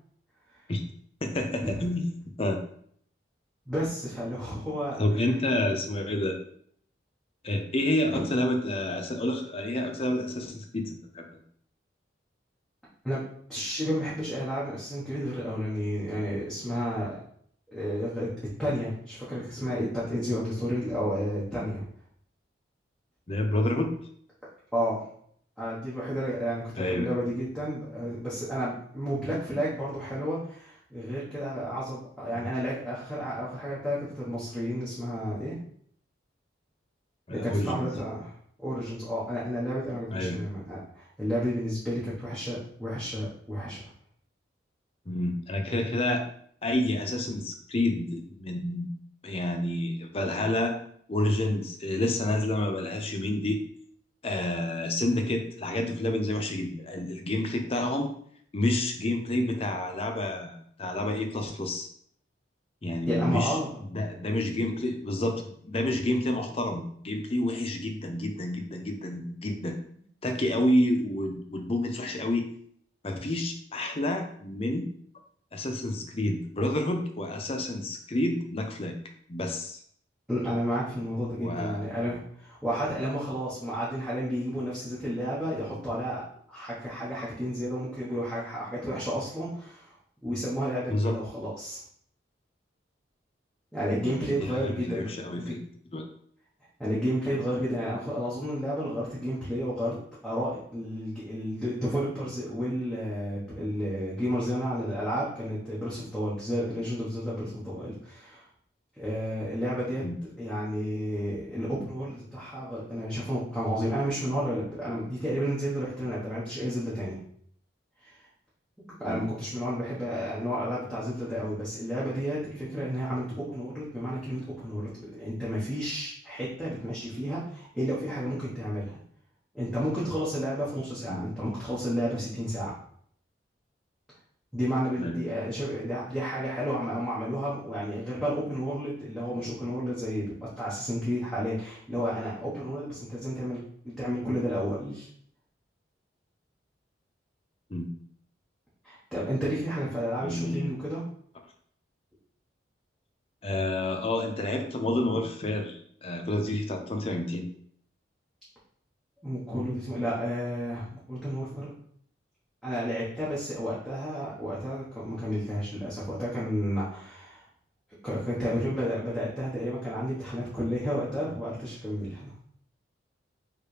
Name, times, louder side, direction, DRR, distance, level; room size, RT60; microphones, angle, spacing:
voice 1, 1.2-2.6 5.0-6.4 7.4-11.4 23.3-23.9 26.8-27.1 32.3-32.5 37.3-37.9 40.1-40.4 45.1-46.2 46.6-48.9 49.2-50.8 51.1-53.6 54.2-58.1 58.5-61.9 62.8-69.8 70.2-72.5 73.0-74.9 75.5-79.0 79.3-79.8 81.4-81.8 82.1-82.2 90.9-91.1 94.0-95.6 95.9-96.0 110.0-110.2 119.1-119.2 131.1-131.2 135.0-135.2 147.7-147.9 150.2-150.7 153.4-157.5, left 1 dB, 30° left, 5 dB, 0.6 m, -29 dB
voice 2, 3.7-5.0 8.1-8.2 13.0-13.2 13.5-17.2 17.7-18.3 18.6-21.8 24.7-25.1 25.6-35.6 37.3-38.3 38.6-43.8 63.1-63.7 80.3-86.2 86.5-89.9 90.2-91.8 93.7-95.6 96.8-100.0 100.2-108.4 109.0-110.0 110.4-117.2 118.0-118.3 119.0-129.0 129.5-132.7 134.5-143.6 143.8-145.1 148.8-151.0 159.2-161.7 162.6-167.4 168.0-172.3, equal, ahead, -10 dB, 1.0 m, -31 dB
4.8 x 3.2 x 3.2 m, 0.63 s
head